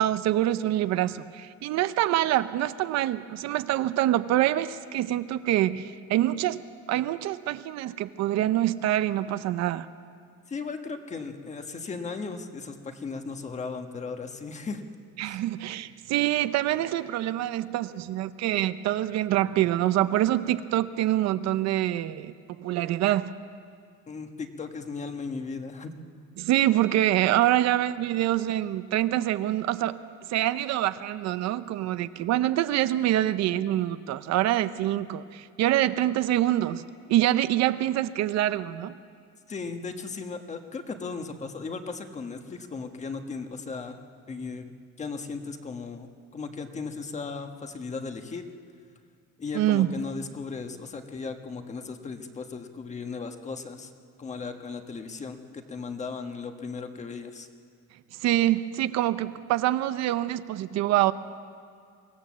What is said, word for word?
Oh, seguro es un librazo. Y no está mala, no está mal, sí me está gustando, pero hay veces que siento que hay muchas, hay muchas páginas que podrían no estar y no pasa nada. Sí, igual creo que en- en hace cien años esas páginas no sobraban, pero ahora sí. Sí, también es el problema de esta sociedad que todo es bien rápido, ¿no? O sea, por eso TikTok tiene un montón de popularidad. Un TikTok es mi alma y mi vida. Sí, porque ahora ya ves videos en treinta segundos, o sea, se han ido bajando, ¿no? Como de que, bueno, antes veías un video de diez minutos, ahora de cinco y ahora de treinta segundos y ya, de- y ya piensas que es largo, ¿no? Sí, de hecho sí, me- eh, creo que a todos nos ha pasado. Igual pasa con Netflix, como que ya no tiene, o sea, eh, ya no sientes como, como que ya tienes esa facilidad de elegir y ya como que no Mm. descubres, o sea, que ya como que no estás predispuesto a descubrir nuevas cosas, como la, con la televisión, que te mandaban lo primero que veías. Sí, sí, como que pasamos de un dispositivo a otro.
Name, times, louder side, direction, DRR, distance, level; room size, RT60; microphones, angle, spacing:
voice 1, 0.0-9.9 15.2-23.3 26.4-30.0 30.3-36.8 37.1-39.0 49.5-50.0 58.1-61.1, right 13 dB, 60° right, 13 dB, 0.7 m, -25 dB
voice 2, 10.5-14.8 15.2-15.4 24.1-25.9 39.5-44.0 44.3-44.7 45.0-48.5 49.4-53.9 54.2-57.5, left 4 dB, 25° left, 6 dB, 1.3 m, -36 dB
24.5 x 18.0 x 7.4 m, 2.2 s
cardioid pair, 160°, 30 cm